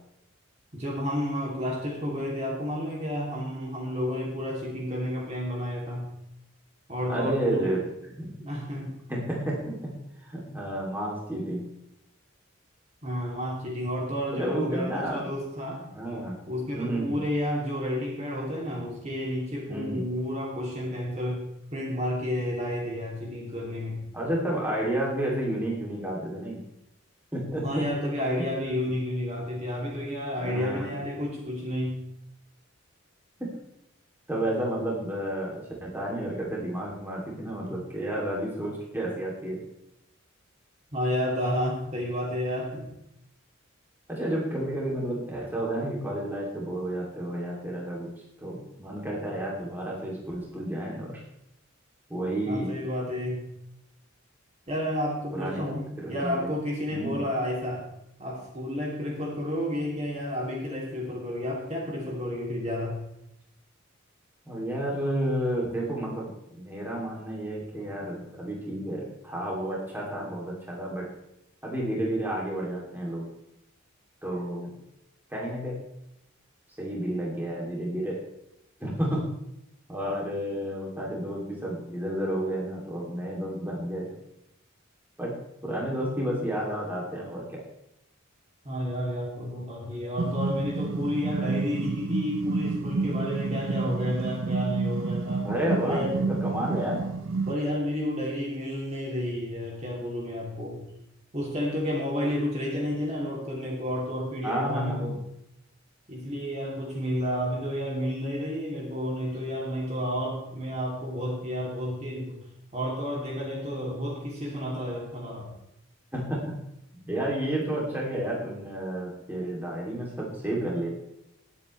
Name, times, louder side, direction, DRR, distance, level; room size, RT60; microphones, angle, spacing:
voice 1, 0.7-6.1 6.9-7.8 8.4-8.9 13.0-15.8 16.5-21.4 21.7-24.0 27.6-32.0 40.9-42.9 52.4-53.4 54.7-57.8 58.2-63.0 88.6-95.5 95.8-96.1 97.5-100.8 101.3-105.2 106.1-112.4 112.7-115.5, equal, 35° right, -3 dB, 2.6 m, -31 dB
voice 2, 7.1-7.8 9.1-9.9 10.2-11.6 14.3-15.3 15.9-16.4 16.7-17.2 19.7-20.0 24.1-26.6 27.3-27.9 28.4-28.5 30.4-31.0 34.3-39.6 44.1-48.1 48.4-51.2 52.1-52.7 55.3-55.6 56.0-56.5 56.9-57.2 64.5-71.0 71.6-73.3 74.2-74.7 75.3-75.7 76.8-78.2 78.8-79.2 79.9-84.1 85.2-85.3 85.6-87.6 95.4-97.0 104.4-105.1 116.1-116.5 117.1-120.9, right 1 dB, 10° right, -4 dB, 2.7 m, -31 dB
sound 1, 90.2-97.5, right 3 dB, 70° right, 0.5 m, -30 dB
19.5 x 8.3 x 3.2 m, 0.83 s
head